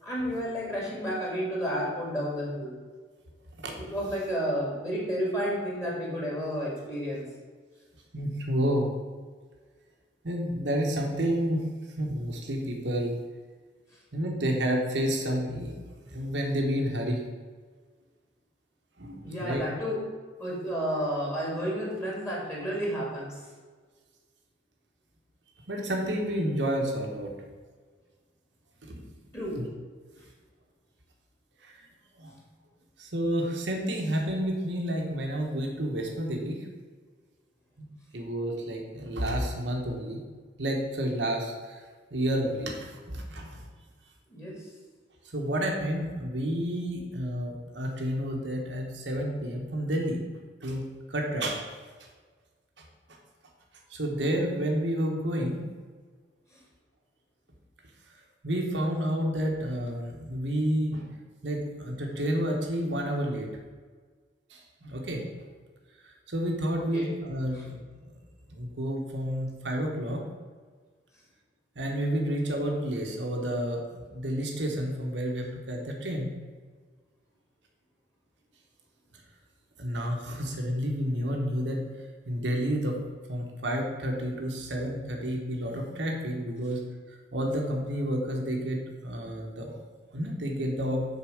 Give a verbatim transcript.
And we were like rushing back again to the airport down the hill. It was like a very terrifying thing that we could ever experience. Whoa. And that is something mostly people, you know, they have faced some when they be in hurry, Yeah, right? that too. With uh, while going with friends, that regularly happens. But it's something we enjoy also a lot. True. So same thing happened with me like when I was going to Vaishno Devi. It was like last month only, like sorry, last year only. Yes. So what happened? We uh, our train was there at seven p m from Delhi to Katra. So there, when we were going, we found out that uh, we like the train was actually one hour late. Okay, so we thought we'll Okay. uh, go from five o'clock and we will reach our place or the Delhi station from where we have to catch the train. Now suddenly we never knew that in Delhi the from five thirty to seven thirty be lot of traffic because all the company workers they get uh, the you know, they get the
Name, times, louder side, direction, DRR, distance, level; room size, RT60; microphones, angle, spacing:
voice 1, 0.0-2.7 3.9-7.2 19.2-20.0 20.4-23.4 29.3-29.6 44.3-44.5 66.9-67.1 67.5-67.6, equal, 15° left, -4 dB, 2.2 m, -31 dB
voice 2, 8.1-8.9 10.2-11.6 12.0-13.2 14.1-15.7 16.1-17.2 19.0-19.6 25.7-27.3 29.6-29.7 31.6-31.8 32.2-32.3 33.0-36.6 38.1-40.2 40.6-41.8 42.1-43.6 45.3-50.2 50.6-51.7 52.8-52.9 53.9-55.6 58.4-61.1 61.4-63.5 64.5-65.2 66.3-68.1 68.5-70.2 71.7-76.3 79.8-81.8 82.3-83.0 83.3-86.8 87.3-89.8 90.1-91.0, equal, 85° right, 1 dB, 1.2 m, -30 dB
6.9 x 4.1 x 6.4 m, 1.5 s
head